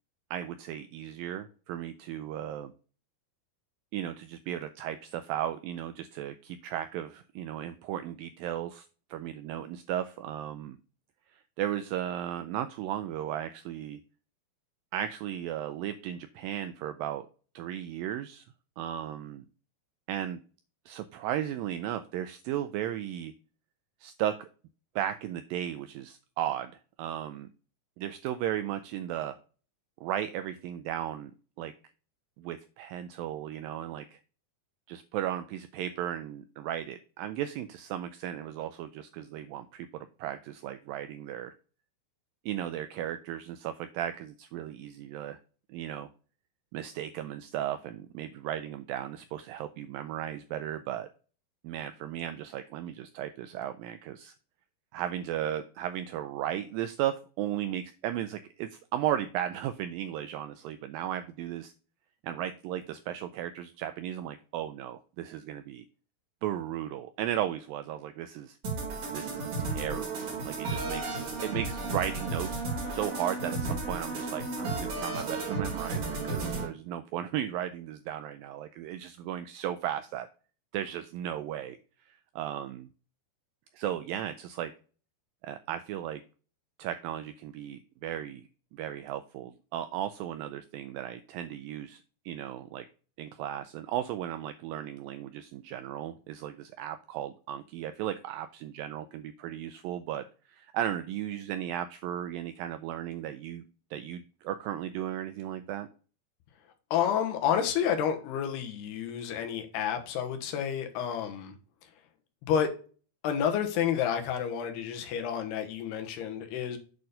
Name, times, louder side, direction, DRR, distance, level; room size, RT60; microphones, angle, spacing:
voice 1, 0.3-2.7 3.9-10.8 11.3-14.0 14.9-17.3 17.5-18.5 18.8-19.4 20.1-20.4 20.9-23.3 24.0-24.5 25.0-26.7 27.0-27.5 28.0-29.4 30.0-31.3 31.6-31.7 32.4-34.2 34.9-41.6 42.5-45.4 45.7-46.1 46.7-51.1 51.6-54.3 54.9-61.7 62.2-65.9 66.4-68.6 69.1-70.1 70.4-80.3 80.7-81.8 82.1-82.9 83.7-84.7 85.4-86.2 86.8-88.4 88.7-92.9 93.2-103.7 103.9-105.9, right 11 dB, 85° right, 10 dB, 2.0 m, -35 dB
sound 1, 68.6-76.7, right 3 dB, 45° right, 3.6 m, -33 dB
voice 2, 106.9-111.5 112.4-112.7 113.2-116.8, left 8 dB, 85° left, 5 dB, 3.3 m, -30 dB
8.4 x 4.4 x 5.1 m, 0.37 s
omnidirectional pair, 4.6 m